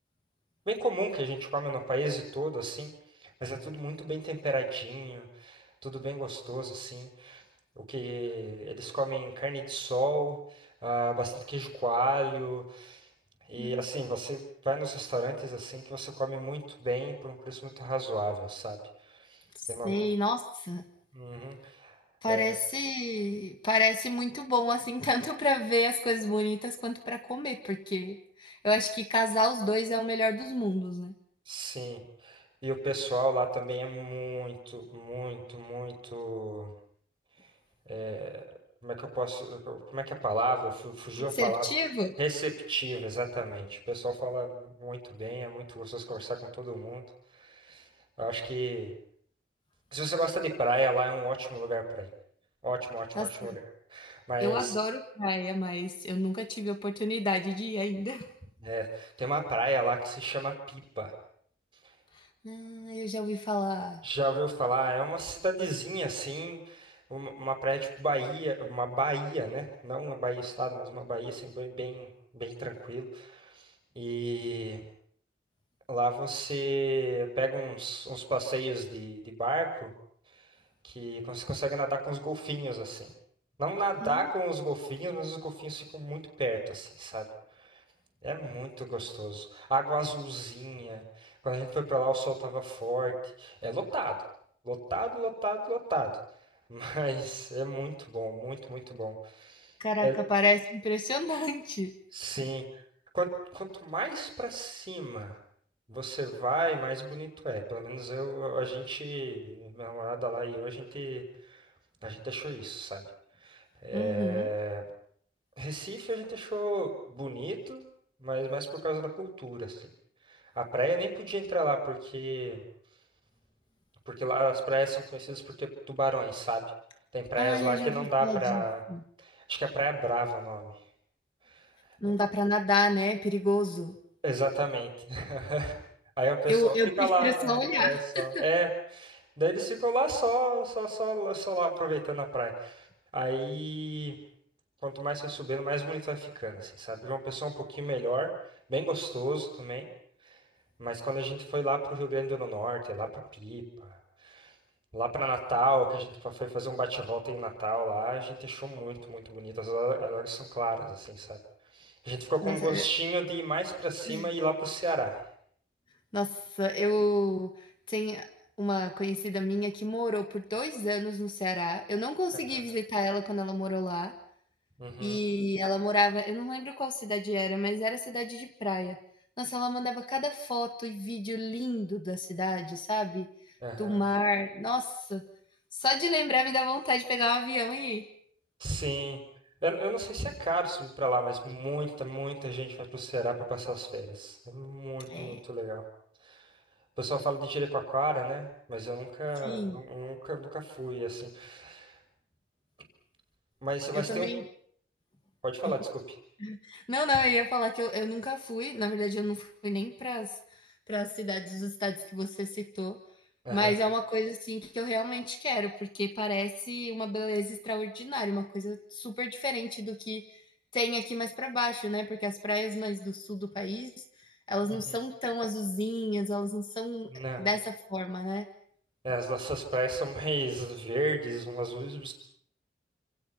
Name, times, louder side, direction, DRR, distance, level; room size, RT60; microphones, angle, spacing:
voice 1, 0.7-2.9 3.2-7.4 7.8-13.0 13.5-18.8 19.3-19.4 19.7-20.0 21.1-22.0 22.3-22.6 31.5-36.7 37.9-38.4 38.8-41.7 42.2-47.0 47.4-47.8 48.2-48.9 49.9-52.1 52.6-53.6 53.9-54.8 58.6-61.1 64.0-72.1 72.3-73.6 74.0-74.8 75.9-79.9 80.8-83.1 83.6-87.3 87.6-87.7 88.2-93.1 93.4-94.2 94.6-96.1 96.7-99.7 100.0-100.2 102.1-102.6 103.1-105.4 105.9-111.2 111.5-111.6 112.0-113.0 113.4-114.8 115.6-117.8 118.2-119.9 120.3-122.6 124.1-126.6 127.1-128.8 129.2-130.7 132.0-132.1 134.2-135.8 136.2-137.6 137.8-142.9 143.1-144.2 144.8-148.3 148.7-149.9 150.3-150.4 150.8-153.1 153.4-154.5 154.9-161.4 161.7-165.2 174.8-175.2 183.6-184.0 188.6-189.2 189.6-195.8 196.2-196.4 197.0-202.0 203.6-204.3 205.4-206.2 213.4-213.7 224.9-225.0 227.1-227.4 229.0-232.1, right 1 dB, 30° right, 6 dB, 5.5 m, -32 dB
voice 2, 19.8-20.8 22.2-31.1 41.2-42.1 53.2-53.6 54.4-58.3 62.4-64.0 84.0-84.2 99.8-101.9 113.9-114.5 127.4-128.6 128.9-129.0 132.0-133.9 136.5-138.3 162.4-162.8 164.1-164.3 166.1-168.2 168.6-174.1 175.0-179.0 179.4-183.3 183.8-185.2 185.7-188.1 195.1-195.4 199.4-199.8 203.9-204.4 205.6-205.7 206.4-210.3 210.9-213.0 213.5-220.2 220.7-223.9 224.5-227.1 227.4-228.5, left 1 dB, 25° left, 6 dB, 2.0 m, -30 dB
30.0 x 27.5 x 5.9 m, 0.63 s
head